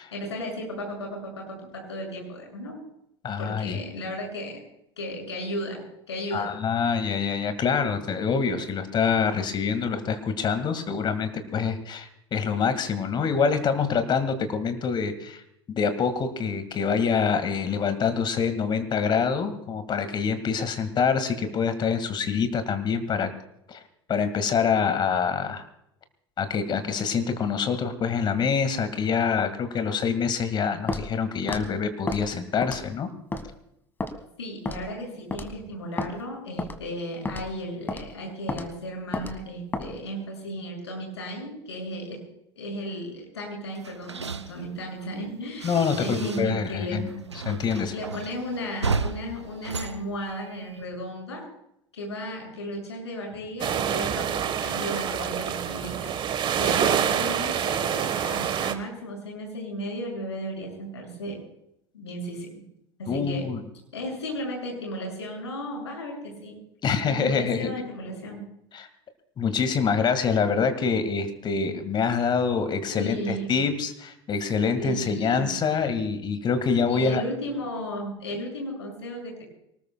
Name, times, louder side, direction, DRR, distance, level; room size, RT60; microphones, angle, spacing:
voice 1, 0.1-2.8 3.4-4.6 5.0-5.8 6.1-6.5 34.4-42.2 42.6-47.3 47.9-51.5 51.9-61.4 61.9-62.5 63.0-63.5 63.9-66.6 67.0-68.4 72.9-73.6 74.8-75.5 76.9-79.4, equal, 80° left, 0 dB, 6.8 m, -35 dB
voice 2, 3.2-3.8 6.3-15.4 15.7-23.3 23.7-23.8 24.1-25.6 26.4-33.1 45.6-47.1 47.4-47.9 63.1-63.6 66.8-67.7 68.7-68.9 69.4-77.2, left 6 dB, 30° left, 10 dB, 2.0 m, -26 dB
Walk footsteps, 30.9-31.1 31.5-31.6 32.1-32.2 32.6-32.9 33.3-33.5 34.0-34.1 34.7-34.9 35.3-35.5 36.0-36.1 36.6-36.8 37.2-37.5 37.9-38.0 38.5-38.7 39.1-39.3 39.7-39.9, left 2 dB, 15° left, 1.8 m, -30 dB
sound 1, 43.8-46.7 47.0-50.8, right 4 dB, 90° right, 0.6 m, -34 dB
sound 2, 53.6-58.7, right 8 dB, 35° right, 1.4 m, -26 dB
24.0 x 19.5 x 2.3 m, 0.77 s
figure-of-eight pair, 80°, 14 cm